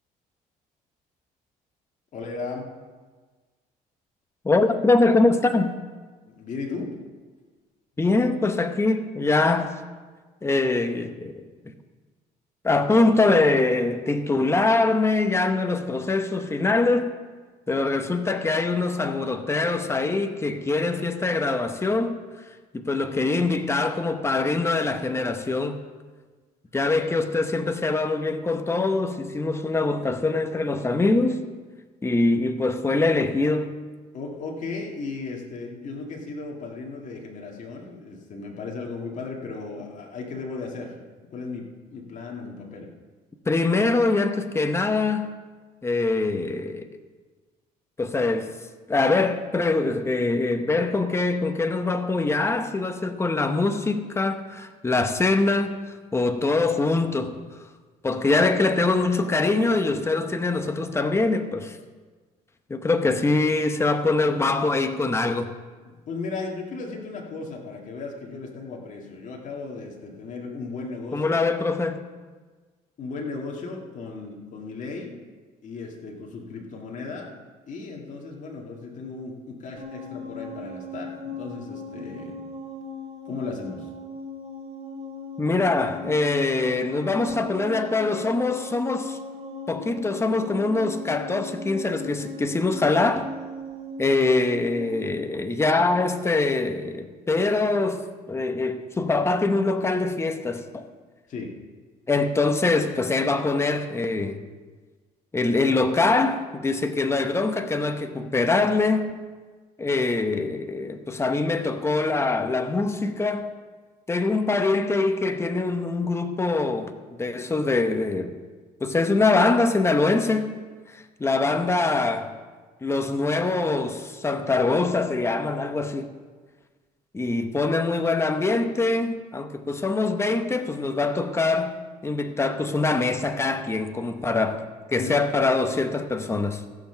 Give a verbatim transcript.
Hola, Iván. Hola, profe, ¿cómo están? ¿Bien y tú? Bien, pues aquí ya eh, a punto de titularme, ya ando en los procesos finales, pero resulta que hay unos alboroteros ahí que quieren fiesta de graduación y pues lo quería invitar como padrino de la generación. Ya ve que usted siempre se va muy bien con todos, hicimos una votación entre los amigos y, y pues fue el elegido. O- ok, y este, yo nunca he sido padrino de generación, este, me parece algo muy padre, pero ¿hay qué debo de hacer? ¿Cuál es mi, mi plan o mi papel? Primero y antes que nada, eh, pues es, a ver, pre- eh, eh, ver con qué, con qué nos va a apoyar, si va a ser con la música, la cena o todo junto. Porque ya ve que le tengo mucho cariño y usted nos tiene a nosotros también, y pues yo creo que sí se va a poner guapo ahí con algo. Pues mira, yo quiero decirte una cosa para que veas que yo les tengo aprecio. Yo acabo de este, tener un buen ¿Cómo la negocio, ve, profe? un buen negocio con, con mi ley y este, con su criptomoneda. Y entonces, bueno, entonces tengo un, un cash extra por ahí para gastar. Entonces, este, ¿cómo lo hacemos? Mira, eh, nos vamos a poner de acuerdo. Somos, somos poquitos, somos como unos catorce, quince los que quisimos jalar. Eh, ya este, pero eh, eh, su papá tiene un local de fiestas. Sí. Entonces, pues él va a poner eh, el, el local, dice que no hay bronca, que no hay que cooperarle. Eh, pues a mí me tocó la, la música. Tengo un pariente ahí que tiene un, un grupo de esos de, de- pues es una banda sinaloense. La banda Los Nuevos Santa Rosa se llaman, algo así. Y pone muy buen ambiente, aunque pues somos veinte pues nos va a tocar invitar pues una mesa cada quien, como para que sea para doscientas personas.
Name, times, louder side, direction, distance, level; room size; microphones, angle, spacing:
voice 1, 2.1-2.7 6.2-6.9 34.1-40.9 41.3-42.9 65.8-71.2 73.0-75.2 75.6-77.4 77.7-82.5 83.3-83.9 101.3-101.5 135.0-135.2, left 4 dB, 50° left, 2.1 m, -35 dB
voice 2, 4.4-5.8 8.0-9.7 10.4-11.4 12.6-17.1 17.7-22.1 22.7-25.8 26.7-31.4 32.0-33.8 43.5-45.3 45.8-46.9 48.0-48.5 48.9-55.8 56.1-57.4 58.0-61.8 62.7-65.5 71.1-72.0 85.4-89.2 89.7-93.3 94.0-100.9 102.1-104.4 105.3-109.1 109.8-113.5 114.1-118.3 118.8-120.5 120.9-122.3 122.8-126.1 127.1-134.6 134.9-136.6, left 3 dB, 15° left, 0.9 m, -23 dB
sound 1, 79.8-95.1, left 1 dB, 35° right, 2.2 m, -38 dB
15.5 x 7.0 x 5.8 m
cardioid pair, 110°, 17 cm